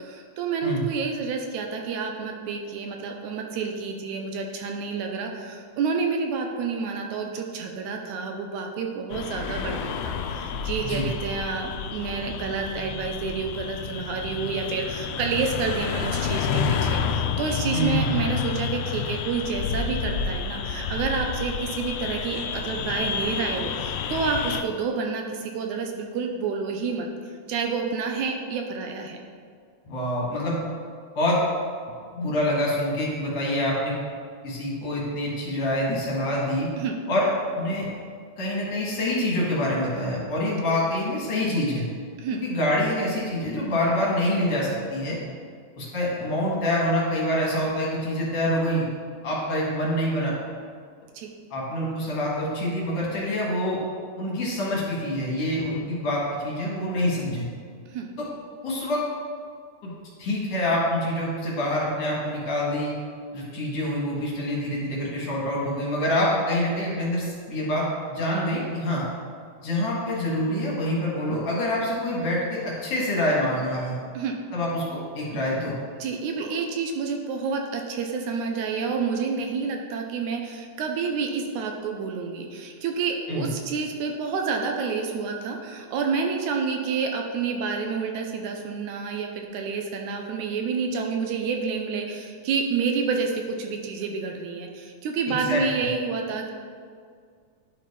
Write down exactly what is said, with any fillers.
तो मैंने हुँ, उनको हुँ। यही सजेस्ट किया था कि आप मत बेचिए, मतलब मत सेल कीजिए, मुझे अच्छा नहीं लग रहा। उन्होंने मेरी बात को नहीं माना था और जो झगड़ा था वो वाक़ई बहुत ज़्यादा बढ़ गया था कि क्या जी। कहते हैं अ, मैं गलत एडवाइस दे रही हूँ, गलत सुना रही हूँ या फिर कलेश कर दिया मैंने उस चीज़ के पीछे। तो इस चीज़ हुँ, में हुँ। मैंने सोचा कि ठीक है, कोई जैसा भी करता है ना, अगर आपसे किसी भी तरह की मतलब राय ले रहा है वो, तो आप उसको दो, वरना किसी को अदरवाइज़ बिल्कुल बोलो ही मत, चाहे वो अपना है या पराया है। वॉव! मतलब बहुत बुरा लगा सुन के कि बताइए आपने किसी को इतनी अच्छी राय दी, सलाह दी हुँ, और उन्हें कहीं न कहीं सही चीज़ों के बारे में बताया और ये वाक़ई में सही चीज़ है। हुँ, क्योंकि गाड़ी एक ऐसी चीज़ है जो बार-बार नहीं ली जा सकती है। उसका अमाउंट तैयार होना कई बार ऐसा होता है कि चीज़ें तैयार हो गई, आपका एक मन नहीं बना। जी। आपने उनको सलाह तो अच्छी दी मगर चलिए वो उनकी समझ की चीज़ है, ये उनकी बात की चीज़ है, वो नहीं समझे। हुँ, तो उस वक़्त कुछ ठीक है, आप उन चीज़ों से बाहर अपने आप को निकाल दी, जो चीज़ें हुई वो भी चलिए धीरे-धीरे करके सॉर्ट आउट हो गई। मगर आप कहीं न कहीं अपने अंदर स ये बात जान गई कि हाँ, जहाँ पे ज़रूरी है वहीं पे बोलो। अगर आपसे कोई बैठ के अच्छे से राय माँग रहा है, हुँ। तब आप उसको एक राय दो। जी, ये भी तो ये चीज़ मुझे बहुत अच्छे से समझ आई है और मुझे नहीं लगता कि मैं कभी भी इस बात को भूलूँगी, क्योंकि हुँ, उस चीज़ पे बहुत ज़्यादा कलेश हुआ था और मैं नहीं चाहूँगी कि अपने बारे में उल्टा-सीधा सुनना या फिर कलेश करना, फिर मैं ये भी नहीं चाहूँगी मुझे ये ब्लेम मिले कि मेरी वज़ह से कुछ भी चीज़ें बिगड़ रही हैं, क्योंकि बाद में एग्ज़ैक्टली। यही हुआ था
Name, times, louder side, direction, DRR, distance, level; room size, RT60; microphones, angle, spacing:
voice 1, 0.0-27.1 27.5-29.2 36.8-37.0 42.2-42.4 51.2-51.3 57.9-58.1 74.1-74.4 76.0-96.5, right 5 dB, 80° right, 3 dB, 2.0 m, -29 dB
sound 1, 9.1-24.6, left 7 dB, 85° left, 2.0 m, -29 dB
voice 2, 17.7-18.1 29.9-30.6 31.2-31.4 32.1-33.9 34.4-36.7 37.1-37.3 37.6-37.9 38.4-41.9 42.4-45.2 45.8-48.9 49.2-50.4 51.5-53.8 54.2-57.5 58.2-58.3 58.6-59.0 59.8-59.9 60.2-62.9 63.3-69.0 69.6-74.0 74.5-75.7 83.3-83.5 95.3-95.6, left 1 dB, 60° left, -5 dB, 2.6 m, -26 dB
10.5 x 4.5 x 4.1 m, 2.1 s
omnidirectional pair, 3.6 m